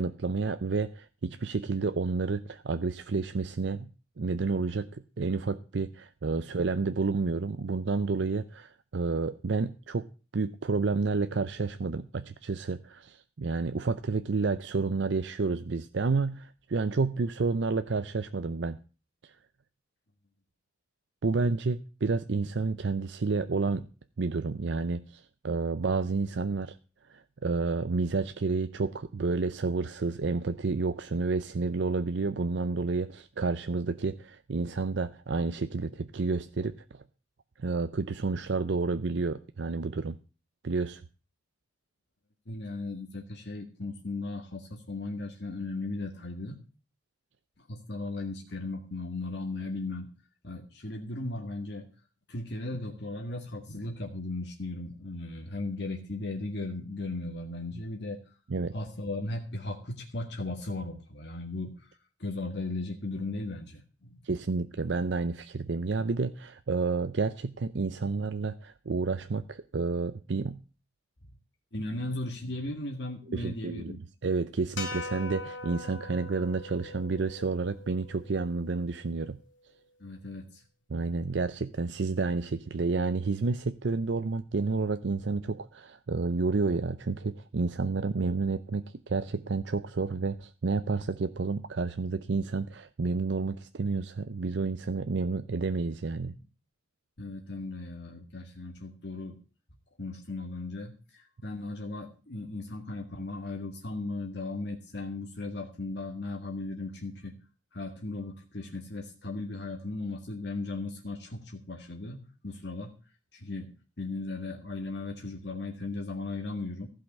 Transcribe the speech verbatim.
kanıtlamaya ve hiçbir şekilde onları agresifleşmesine neden olacak en ufak bir e, söylemde bulunmuyorum. Bundan dolayı e, ben çok büyük problemlerle karşılaşmadım açıkçası. Yani ufak tefek illaki sorunlar yaşıyoruz biz de ama yani çok büyük sorunlarla karşılaşmadım ben. Bu bence biraz insanın kendisiyle olan bir durum. Yani e, bazı insanlar e, mizaç gereği çok böyle sabırsız, empati yoksunu ve sinirli olabiliyor. Bundan dolayı karşımızdaki insan da aynı şekilde tepki gösterip e, kötü sonuçlar doğurabiliyor. Yani bu durum biliyorsun. Yani özellikle şey konusunda hassas olman gerçekten önemli bir detaydı. Hastalarla ilişkilerin bakımından onları anlayabilmem. Yani şöyle bir durum var bence. Türkiye'de de doktorlara biraz haksızlık yapıldığını düşünüyorum. Ee, Hem gerektiği değeri gör- görmüyorlar bence. Bir de Evet. hastaların hep bir haklı çıkma çabası var ortada. Yani bu göz ardı edilecek bir durum değil bence. Kesinlikle ben de aynı fikirdeyim. Ya bir de e, gerçekten insanlarla uğraşmak e, bir Dünyanın en zor işi diyebilir miyiz? Ben böyle teşekkür diyebilirim. ederiz. Evet, kesinlikle sen de insan kaynaklarında çalışan birisi olarak beni çok iyi anladığını düşünüyorum. Evet, evet. Aynen, gerçekten siz de aynı şekilde. Yani hizmet sektöründe olmak genel olarak insanı çok e, yoruyor ya. Çünkü insanları memnun etmek gerçekten çok zor ve ne yaparsak yapalım karşımızdaki insan memnun olmak istemiyorsa biz o insanı memnun edemeyiz yani. Evet Emre ya, gerçekten çok doğru konuştun az önce. Ben acaba in- insan kaynaklarından ayrılsam mı, devam etsem, bu süre zarfında ne yapabilirim? Çünkü hayatım robotikleşmesi ve stabil bir hayatımın olması benim canımı sıkmaya çok çok başladı bu sıralar. Çünkü bildiğiniz üzere aileme ve çocuklarıma yeterince zaman ayıramıyorum.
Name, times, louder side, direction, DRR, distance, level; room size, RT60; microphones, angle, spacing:
voice 1, 0.0-3.9 4.2-10.1 10.3-18.8 19.2-19.4 21.2-23.9 24.2-26.8 27.1-37.0 37.6-40.2 40.6-41.0 58.5-58.7 64.2-70.6 73.3-79.4 80.9-96.3, right 4 dB, 65° right, 11 dB, 0.6 m, -30 dB
voice 2, 42.5-46.6 47.7-50.1 50.4-51.9 52.3-58.4 58.7-61.9 62.2-64.2 71.7-74.0 80.0-80.6 97.2-99.4 100.0-107.3 107.7-113.0 113.3-113.7 114.0-116.9, left 2 dB, 60° left, 2 dB, 1.8 m, -37 dB
sound 1, 74.8-79.1, left 2 dB, 80° left, 2.4 m, -42 dB
15.0 x 5.7 x 8.6 m, 0.36 s
head